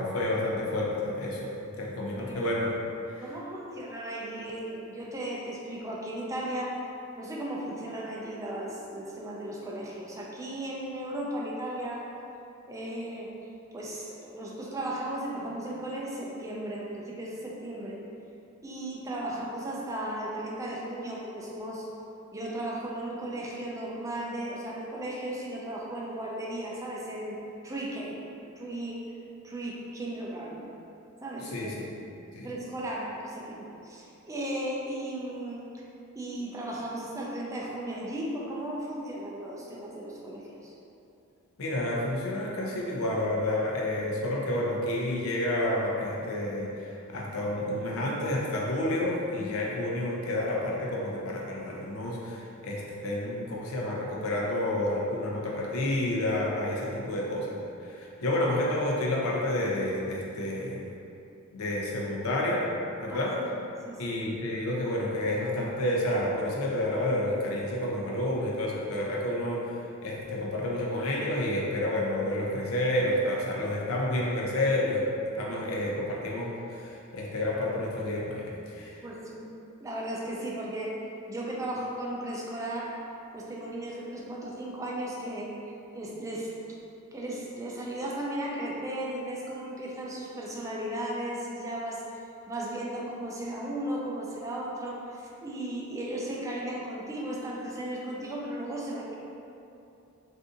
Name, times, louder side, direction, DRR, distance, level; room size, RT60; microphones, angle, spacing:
voice 1, 0.0-1.5 1.8-2.7 31.4-31.9 32.3-32.5 41.6-57.5 57.8-60.8 61.5-62.7 63.0-63.3 64.0-79.0, left 1 dB, 70° left, -3 dB, 0.6 m, -30 dB
voice 2, 2.2-2.5 3.2-6.9 7.2-12.1 12.7-13.3 13.7-18.0 18.6-21.9 22.3-28.2 28.6-29.1 29.4-30.7 31.2-31.7 32.4-35.9 36.2-40.7 57.0-57.2 63.1-63.5 63.8-64.2 79.0-79.5 79.8-82.9 83.3-85.5 85.9-86.8 87.1-99.2, right 1 dB, 15° right, -4 dB, 0.3 m, -36 dB
2.6 x 2.5 x 3.7 m, 2.7 s
head